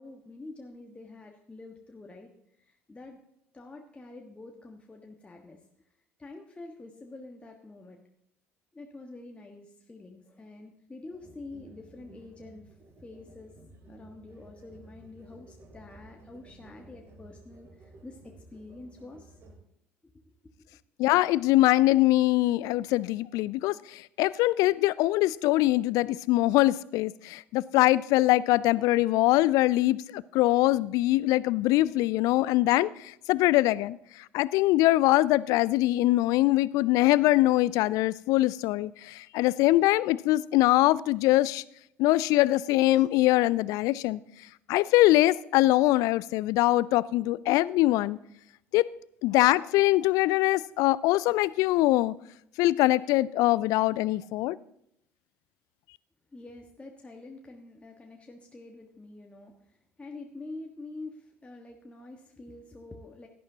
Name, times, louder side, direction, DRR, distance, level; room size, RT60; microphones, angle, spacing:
voice 1, 0.0-2.3 2.6-3.2 3.5-5.9 6.2-8.0 8.7-12.7 13.0-13.5 13.9-19.4 20.0-20.3 56.3-63.3, left 2 dB, 15° left, 1 dB, 1.4 m, -46 dB
sound 1, 11.1-19.5, right 2 dB, 40° right, 3.1 m, -53 dB
voice 2, 21.0-34.0 34.3-41.6 42.0-44.2 44.7-48.2 48.7-48.9 49.2-52.1 52.6-54.6, left 17 dB, 55° left, 21 dB, 0.4 m, -23 dB
17.0 x 11.5 x 2.8 m, 0.77 s
figure-of-eight pair, 55°, 7 cm